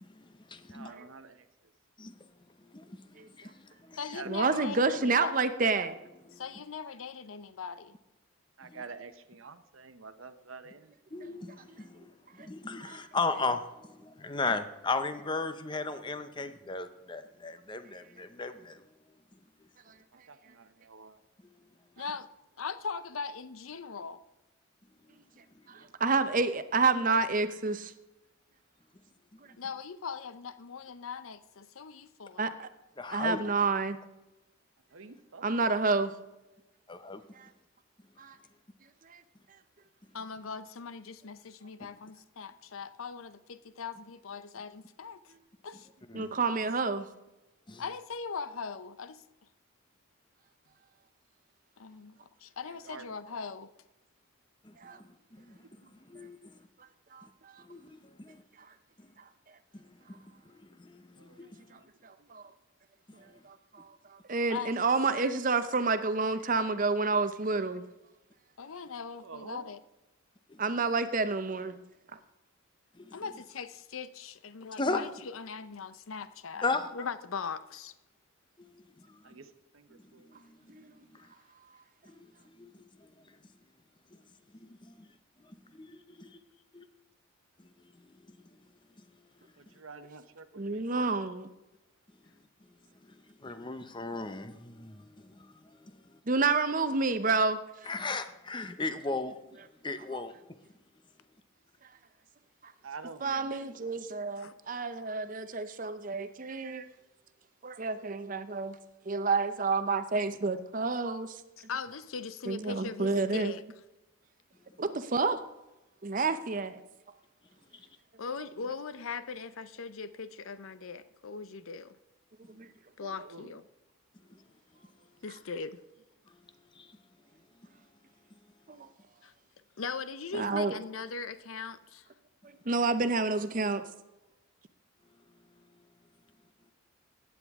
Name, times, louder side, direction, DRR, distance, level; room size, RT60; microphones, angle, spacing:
voice 1, 0.0-0.9 2.0-2.2 2.6-4.0 6.3-6.4 8.6-8.8 11.1-18.8 33.0-33.4 36.9-37.2 41.8-41.9 46.1-46.3 47.7-47.8 54.6-55.7 56.1-56.5 57.6-58.4 59.0-59.1 59.7-60.2 60.4-61.6 63.3-63.4 70.5-70.6 73.0-73.2 74.8-75.0 76.6-76.9 78.6-79.3 79.9-81.3 82.1-83.4 84.6-85.1 85.4-86.4 86.7-86.8 93.0-96.2 97.9-99.4 99.8-100.3 126.8-127.0, left 3 dB, 20° left, 10 dB, 0.7 m, -37 dB
voice 2, 0.7-1.4 4.1-4.7 8.6-10.9 20.1-21.2 25.7-25.9 34.9-35.4 52.7-53.4 55.8-55.9 61.2-61.4 69.2-69.7 79.2-80.3 89.6-91.2 102.8-103.9 118.6-118.7 123.2-123.5, right 4 dB, 75° right, 10 dB, 0.9 m, -48 dB
voice 3, 3.2-3.5 4.3-5.9 11.7-11.8 12.4-12.5 12.8-12.9 19.9-20.0 25.7-27.9 32.4-32.7 33.1-34.0 35.4-36.1 37.4-37.5 38.2-38.4 39.0-39.2 46.1-47.1 54.8-55.0 56.2-56.3 57.1-57.5 58.6-58.7 59.2-59.3 61.7-62.5 63.4-67.8 70.6-71.8 80.7-80.9 90.6-91.5 96.3-97.9 100.1-100.2 102.6-102.7 103.2-106.9 107.6-108.8 109.1-111.4 112.5-113.5 114.8-115.4 116.0-116.8 122.5-122.7 123.0-123.1 128.7-128.9 130.3-130.8 132.4-133.8, right 4 dB, 40° right, 11 dB, 0.7 m, -29 dB
voice 4, 4.0-5.4 6.3-7.9 22.0-22.3 22.6-24.2 29.6-32.5 40.1-45.3 45.6-45.9 46.4-46.5 47.8-49.2 51.8-53.7 64.5-64.7 68.6-69.8 73.1-76.6 76.9-77.9 104.4-104.5 111.7-113.6 118.2-122.0 123.0-123.7 125.2-125.8 129.2-129.3 129.8-132.1, left 5 dB, 80° left, 14 dB, 0.6 m, -40 dB
15.0 x 9.5 x 3.6 m, 0.99 s
head